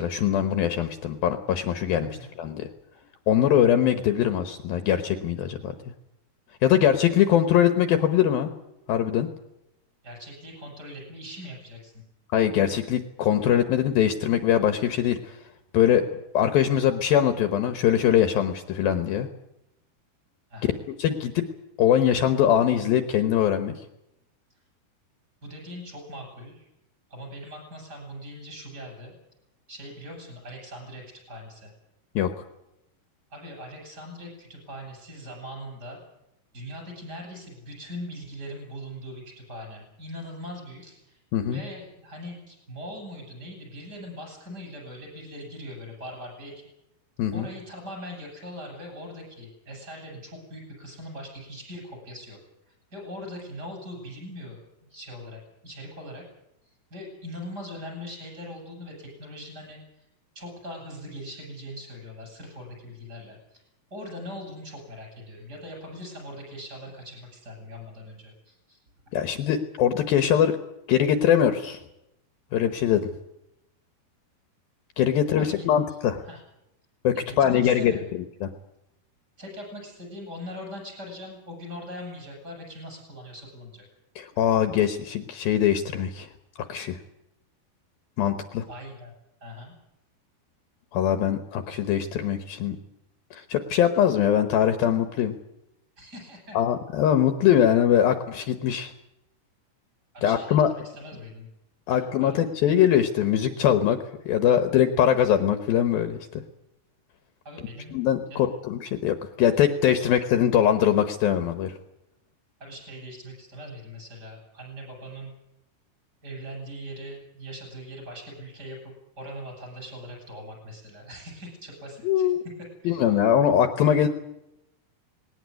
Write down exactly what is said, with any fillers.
Şundan bunu yaşamıştım, başıma şu gelmişti falan diye. Onları öğrenmeye gidebilirim aslında. Gerçek miydi acaba diye. Ya da gerçekliği kontrol etmek yapabilirim ha. Harbiden. Gerçekliği kontrol etme işi mi yapacaksın? Hayır, gerçekliği kontrol etme dedim, değiştirmek veya başka bir şey değil. Böyle arkadaşım mesela bir şey anlatıyor bana. Şöyle şöyle yaşanmıştı falan diye. Aha. Geçmişe gidip olayın yaşandığı anı izleyip kendimi öğrenmek. Bu dediğin çok makul. Ama benim aklıma sen bunu deyince şu geldi. Şey biliyor musun? Aleksandria Kütüphanesi. Yok. Abi Aleksandria Kütüphanesi zamanında dünyadaki neredeyse bütün bilgilerin bulunduğu bir kütüphane. İnanılmaz büyük. Hı hı. Ve hani Moğol muydu neydi? Birilerinin baskınıyla böyle birileri giriyor böyle barbar bir ekip. Hı hı. Orayı tamamen yakıyorlar ve oradaki eserlerin çok büyük bir kısmının başka hiçbir kopyası yok. Ve oradaki ne olduğu bilinmiyor şey olarak, içerik olarak. Ve inanılmaz önemli şeyler olduğunu ve teknolojinin hani çok daha hızlı gelişebileceğini söylüyorlar sırf oradaki bilgilerle. Orada ne olduğunu çok merak ediyorum. Ya da yapabilirsem oradaki eşyaları kaçırmak isterdim yanmadan önce. Ya şimdi oradaki eşyaları geri getiremiyoruz. Öyle bir şey dedim. Geri getirebilsek Oradaki mantıklı. heh, Böyle kütüphaneye gitmek geri isterim. getirelim falan. Tek yapmak istediğim onları oradan çıkaracağım. O gün orada yanmayacaklar ve kim nasıl kullanıyorsa kullanacak. Aa, geç, şey- şeyi değiştirmek. Akışı. Mantıklı. Aynen. Aha. Valla ben akışı değiştirmek için çok bir şey yapmazdım ya. Ben tarihten mutluyum. Aa, evet, mutluyum yani. Böyle akmış gitmiş. Abi Ya şeye aklıma gitmek istemez miydin? aklıma Buyur. tek şey geliyor işte. Müzik çalmak ya da direkt para kazanmak falan böyle işte. Abi benim Şimdiden yani korktuğum bir şey de yok. Ya tek değiştirmek istediğin dolandırılmak istemem. Hayır. abi şeyi değiştirmek istemez miydin mesela anne babanın evlendiği yeri, yaşadığı yeri başka bir ülke yapıp oranın vatandaşı olarak doğmak mesela. Çok basit. Bilmiyorum ya. Onu aklıma gel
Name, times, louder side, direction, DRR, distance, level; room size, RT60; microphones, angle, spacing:
voice 1, 0.0-2.7 3.3-5.7 6.6-8.5 8.9-9.3 12.3-15.4 15.7-16.0 16.3-19.3 21.0-21.4 21.8-23.8 32.2-32.4 41.3-41.6 47.2-47.5 69.1-70.6 70.9-71.8 72.5-73.1 75.0-76.2 77.0-78.5 84.2-86.3 86.7-87.0 88.2-88.7 90.9-92.8 93.3-95.4 96.5-98.9 100.2-100.7 101.9-104.0 104.3-106.2 107.9-111.8 122.0-122.4 122.8-124.1, left 10 dB, 70° left, 8 dB, 2.6 m, -22 dB
voice 2, 2.0-2.3 10.0-12.0 20.5-20.7 25.4-26.6 27.1-29.1 29.7-31.7 33.3-36.0 36.5-41.2 41.5-46.6 47.3-52.4 52.7-56.2 56.9-60.1 60.3-63.6 63.9-68.8 75.4-75.7 76.2-76.4 77.1-78.1 79.4-83.8 88.7-89.1 89.4-89.7 96.0-96.6 100.1-101.5 101.9-102.4 107.4-108.0 108.3-108.4 110.0-110.1 112.6-115.3 116.2-122.3 122.8-123.2, equal, 20° right, 2 dB, 8.0 m, -41 dB
20.0 x 18.0 x 9.6 m, 0.86 s
omnidirectional pair, 4.8 m